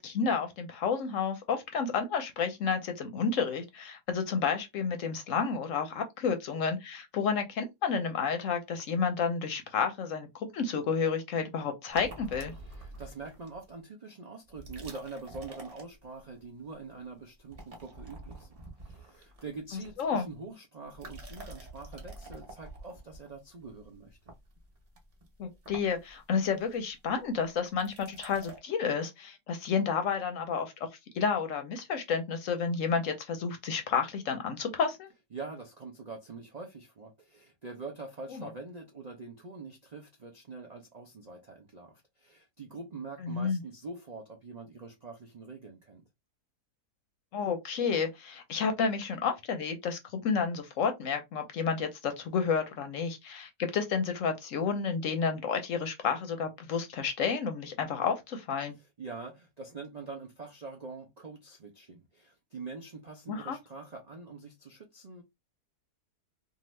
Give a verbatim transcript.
Kinder auf dem Pausenhof oft ganz anders sprechen als jetzt im Unterricht. Also zum Beispiel mit dem Slang oder auch Abkürzungen. Woran erkennt man denn im Alltag, dass jemand dann durch Sprache seine Gruppenzugehörigkeit überhaupt zeigen will? Das merkt man oft an typischen Ausdrücken oder einer besonderen Aussprache, die nur in einer bestimmten Gruppe üblich sind. Wer Ach gezielt so. zwischen Hochsprache und Umgangssprache wechselt, zeigt oft, dass er dazugehören möchte. Verstehe. Und es ist ja wirklich spannend, dass das manchmal total subtil ist. Passieren dabei dann aber oft auch Fehler oder Missverständnisse, wenn jemand jetzt versucht, sich sprachlich dann anzupassen? Ja, das kommt sogar ziemlich häufig vor. Wer Wörter falsch Oh. verwendet oder den Ton nicht trifft, wird schnell als Außenseiter entlarvt. Die Gruppen merken Mhm. meistens sofort, ob jemand ihre sprachlichen Regeln kennt. Oh, okay. Ich habe nämlich schon oft erlebt, dass Gruppen dann sofort merken, ob jemand jetzt dazugehört oder nicht. Gibt es denn Situationen, in denen dann Leute ihre Sprache sogar bewusst verstellen, um nicht einfach aufzufallen? Ja, das nennt man dann im Fachjargon Code Switching. Die Menschen passen ihre Aha. Sprache an, um sich zu schützen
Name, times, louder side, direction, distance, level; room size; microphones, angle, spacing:
voice 1, 0.0-12.5 20.0-20.3 25.4-30.7 31.1-35.1 38.3-38.5 43.2-43.6 47.3-58.8 63.3-63.6, left 6 dB, 65° left, 0.8 m, -31 dB
sound 1, 11.9-13.7 14.5-16.4 16.7-17.1 17.4-20.3 20.8-28.6, right 2 dB, 30° right, 0.6 m, -48 dB
voice 2, 12.6-24.3 35.3-46.1 58.8-65.2, right 3 dB, 80° right, 0.3 m, -44 dB
2.7 x 2.5 x 3.1 m
omnidirectional pair, 1.7 m